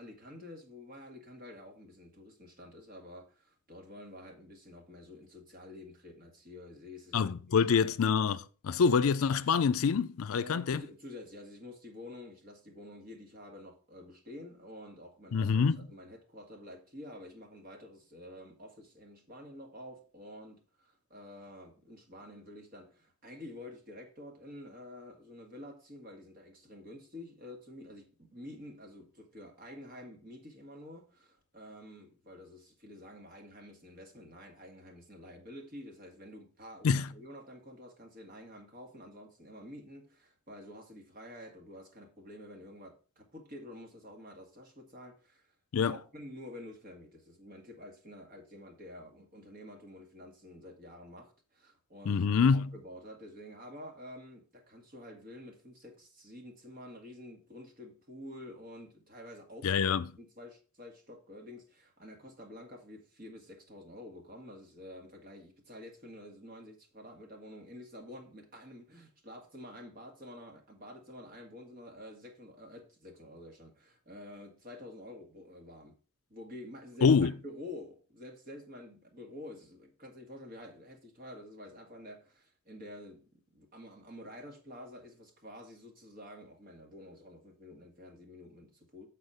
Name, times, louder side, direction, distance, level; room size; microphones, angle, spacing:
voice 1, 0.0-7.9 10.4-59.7 60.2-76.0 76.3-89.1, left 1 dB, 40° right, 1.7 m, -49 dB
voice 2, 7.1-10.8 15.3-15.8 36.8-37.1 45.7-46.0 52.1-52.7 59.6-60.1 77.0-77.3, left 5 dB, 75° left, 0.4 m, -26 dB
8.1 x 4.2 x 5.5 m
head